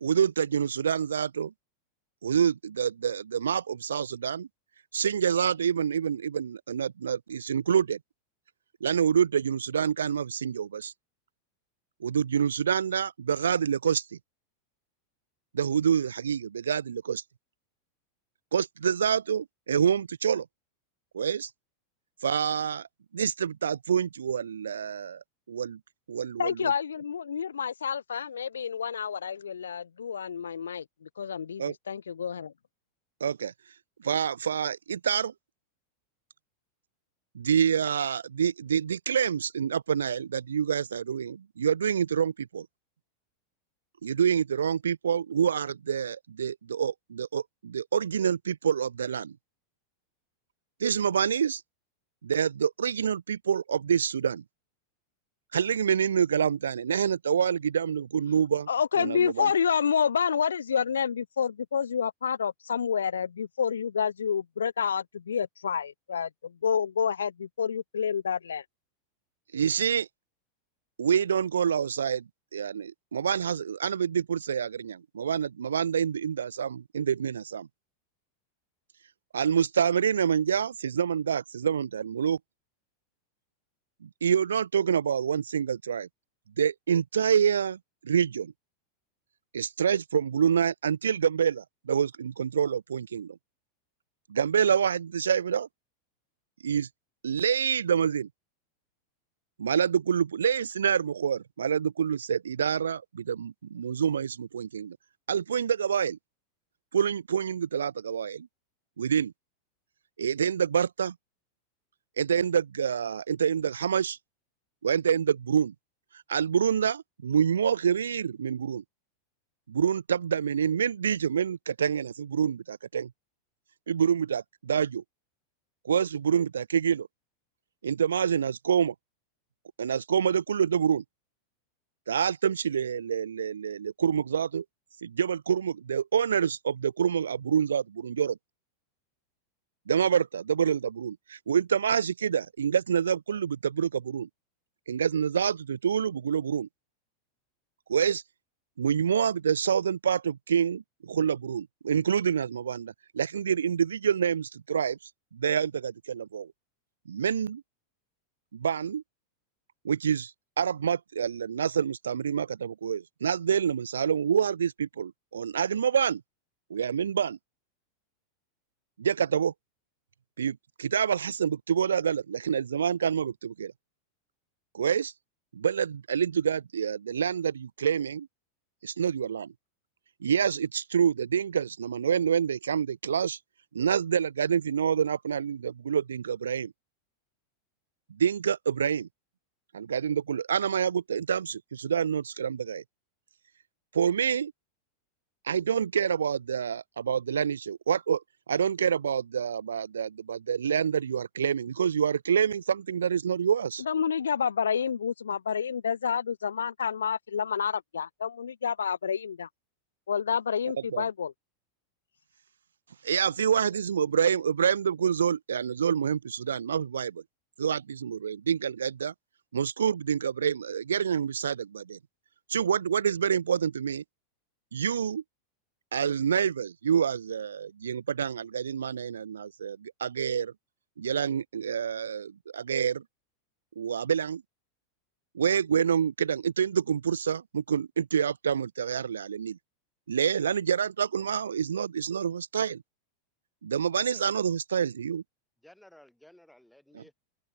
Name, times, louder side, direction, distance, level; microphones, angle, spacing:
voice 1, 0.0-1.5 2.2-4.5 4.9-8.0 8.8-10.9 12.0-14.1 15.5-17.2 18.5-20.5 21.1-21.5 22.2-22.9 23.1-25.8 26.1-26.7 31.6-31.7 33.2-33.5 34.0-35.3 37.3-42.7 44.0-49.4 50.8-51.6 52.2-54.4 55.5-58.7 59.0-59.5 69.5-70.1 71.0-77.7 79.3-82.4 84.0-86.1 86.6-88.5 89.5-93.4 94.3-95.7 96.6-96.9 97.2-98.3 99.6-105.0 105.3-106.2 106.9-108.5 109.0-109.3 110.2-111.2 112.2-114.2 114.8-115.7 116.3-118.8 119.7-123.1 123.9-125.0 125.8-127.1 127.8-128.9 129.8-131.0 132.1-134.6 135.0-138.4 139.9-144.3 144.9-146.7 147.9-148.2 148.8-155.0 155.3-156.5 157.1-157.6 158.5-159.0 159.8-166.2 166.7-167.4 169.0-169.5 170.4-173.7 174.7-175.1 175.5-178.3 178.8-179.5 180.2-183.4 183.7-186.7 188.1-189.1 189.7-192.8 193.9-194.5 195.4-198.2 198.5-203.8 210.9-211.1 213.0-217.2 217.6-219.1 219.5-222.0 222.5-224.0 224.7-225.2 225.9-230.5 231.0-233.0 233.8-234.4 235.3-239.6 240.1-242.8 243.6-245.2 246.9-247.0, right 7 dB, 70° right, 0.5 m, -27 dB
voice 2, 26.4-32.5 58.7-68.6 203.8-209.5 210.1-211.3, left 7 dB, 70° left, 0.3 m, -29 dB
voice 3, 245.6-247.1, left 1 dB, ahead, 0.8 m, -55 dB
figure-of-eight pair, 90°, 0 cm